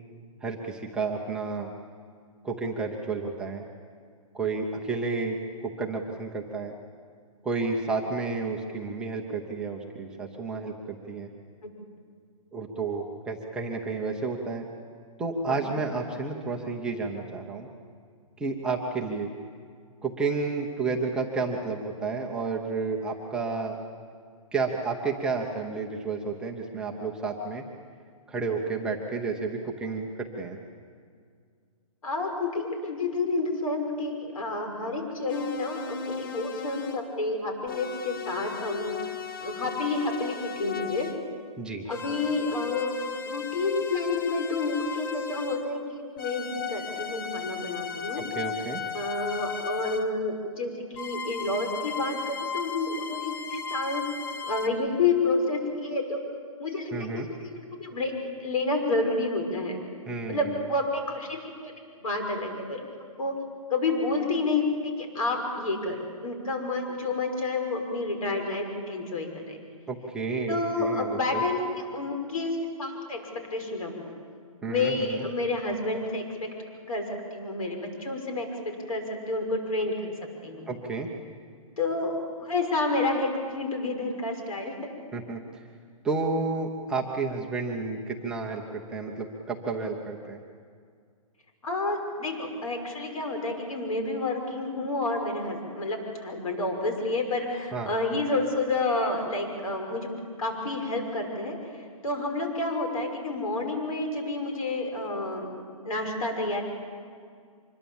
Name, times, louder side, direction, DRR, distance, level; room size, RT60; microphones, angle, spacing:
voice 1, 0.4-1.7 2.4-3.6 4.3-6.7 7.4-11.3 12.5-14.7 15.2-17.7 18.4-19.3 20.0-23.8 24.5-27.6 28.3-30.6 41.6-41.8 48.2-48.8 56.9-57.3 60.1-60.5 69.9-71.4 74.6-75.3 80.7-81.1 85.1-85.6 86.0-90.4 97.7-97.9, right 4 dB, 5° right, -1 dB, 0.8 m, -31 dB
voice 2, 15.5-15.8 32.0-38.9 39.4-41.1 41.8-42.9 43.2-48.2 48.9-54.0 54.4-56.2 56.6-58.1 58.4-59.8 60.3-61.7 62.0-62.8 63.2-63.3 63.7-69.6 70.5-73.2 73.5-73.9 74.7-76.5 76.9-77.0 77.3-80.1 80.4-80.7 81.8-84.7 91.6-105.5 105.8-106.6, left 3 dB, 75° left, 4 dB, 5.9 m, -29 dB
sound 1, 35.3-37.1 37.7-41.2 41.9-45.8 46.2-50.1 50.9-54.7, left 6 dB, 35° left, 1.2 m, -36 dB
25.0 x 22.0 x 7.2 m, 2.1 s
hypercardioid pair, 170°, 18 cm